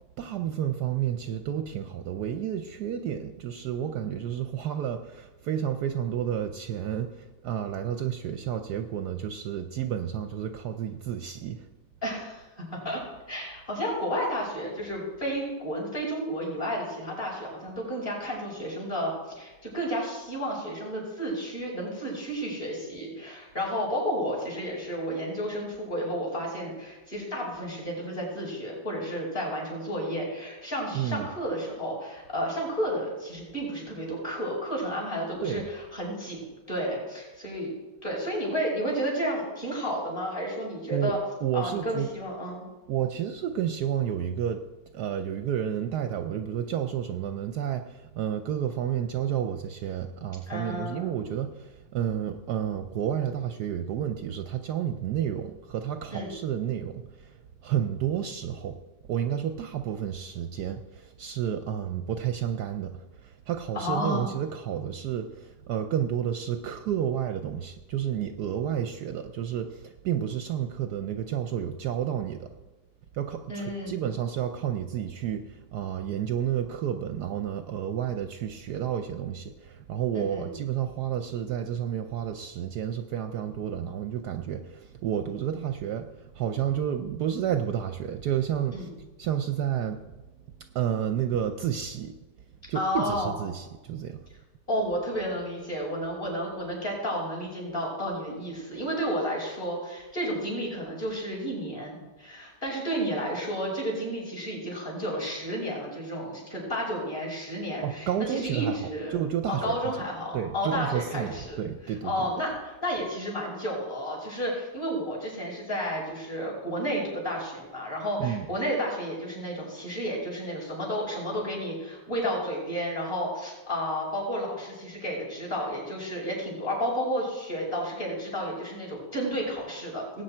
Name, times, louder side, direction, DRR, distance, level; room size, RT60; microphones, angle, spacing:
voice 1, 0.2-11.7 30.9-31.3 35.4-35.6 40.9-42.1 42.9-44.6 44.9-57.4 57.6-58.8 59.1-72.5 73.1-90.0 90.6-92.1 92.7-94.2 107.8-110.0 110.3-112.3 118.2-118.5, right 9 dB, 70° right, 8 dB, 1.1 m, -31 dB
voice 2, 12.0-12.4 12.7-13.0 13.3-35.6 35.9-37.7 38.0-41.2 41.5-42.7 50.5-51.1 56.1-56.3 63.7-64.3 73.5-74.0 80.1-80.5 88.7-88.9 92.7-93.3 94.7-109.2 109.5-111.6 112.0-130.2, equal, 25° left, -3 dB, 5.2 m, -32 dB
19.0 x 8.7 x 4.4 m, 1.2 s
omnidirectional pair, 2.0 m